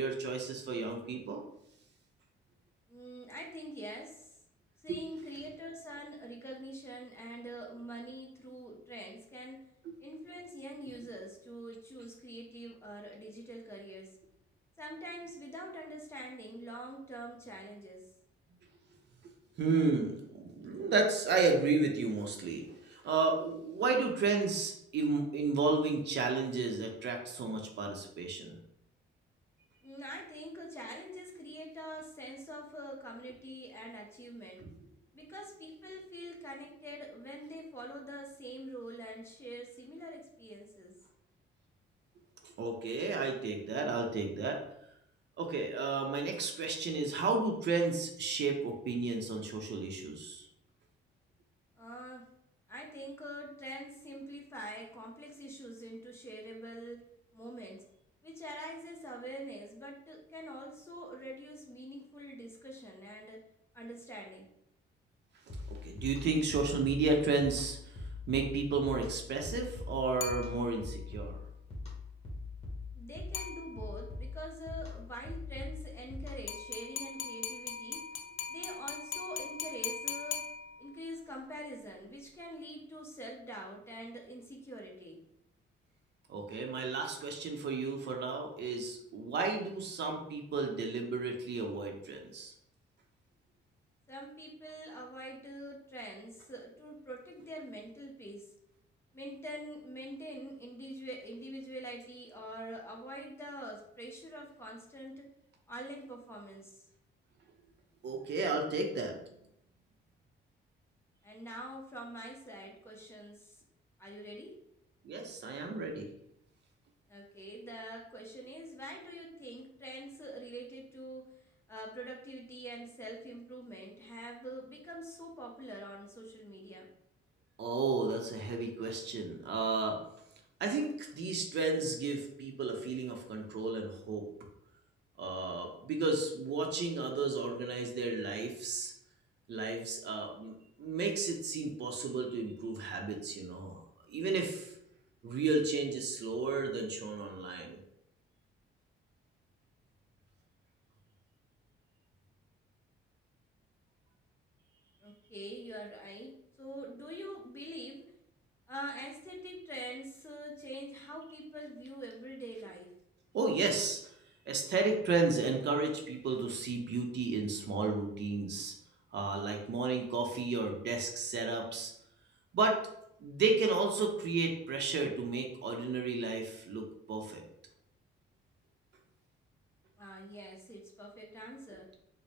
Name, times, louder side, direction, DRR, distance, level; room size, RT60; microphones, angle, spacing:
voice 1, 0.0-1.4 4.9-5.0 9.8-9.9 19.6-28.6 34.6-34.7 42.4-44.6 45.4-50.5 65.5-68.0 68.3-71.4 86.3-92.5 108.0-109.2 115.0-116.1 127.6-130.0 130.6-134.2 135.2-138.9 139.5-140.5 140.8-143.8 144.1-144.8 145.2-147.8 163.3-164.0 164.5-168.7 169.1-171.9 172.5-172.8 173.2-177.4, right 3 dB, 60° right, 3 dB, 0.7 m, -33 dB
voice 2, 2.9-4.4 4.8-9.7 10.0-14.1 14.8-18.1 29.8-34.6 35.1-40.9 51.8-52.3 52.7-57.0 57.3-57.8 58.2-63.4 63.7-64.5 72.9-78.0 78.5-80.4 80.8-85.2 94.1-98.5 99.1-105.3 105.7-106.8 111.2-113.6 114.0-114.5 117.1-126.9 155.0-158.1 158.7-162.9 180.0-181.9, right 1 dB, 10° left, 0 dB, 0.9 m, -45 dB
sound 1, 65.5-76.6, left 3 dB, 30° left, 1.3 m, -43 dB
sound 2, 70.2-71.0 73.3-74.1 76.5-81.1, left 7 dB, 90° left, 0.5 m, -40 dB
3.8 x 2.1 x 3.3 m, 0.76 s
cardioid pair, 90°, 20 cm